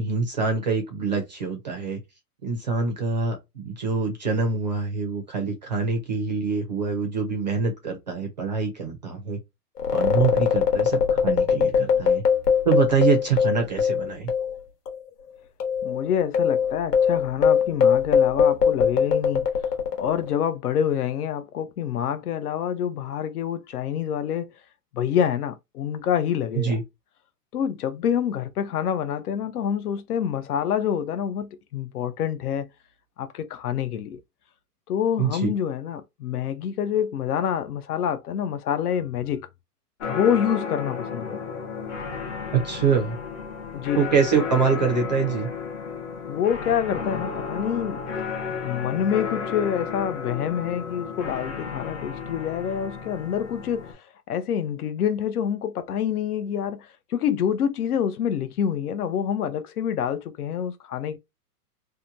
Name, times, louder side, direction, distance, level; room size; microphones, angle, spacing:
voice 1, 0.0-2.0 2.4-9.4 9.9-12.2 12.6-14.3 26.5-26.8 35.2-35.5 42.5-43.2 44.0-45.5, right 5 dB, 30° right, 0.5 m, -25 dB
sound 1, 9.8-14.6 14.9-15.0 15.6-20.4, left 7 dB, 85° left, 1.2 m, -21 dB
voice 2, 15.8-19.5 20.0-24.5 24.9-26.8 27.5-32.7 33.2-34.2 34.9-39.5 40.1-41.4 43.7-44.0 46.3-48.0 48.5-61.2, left 9 dB, 70° left, 0.6 m, -27 dB
sound 2, 40.0-53.9, left 5 dB, 45° left, 0.8 m, -33 dB
2.8 x 2.2 x 2.5 m
hypercardioid pair, 170°, 48 cm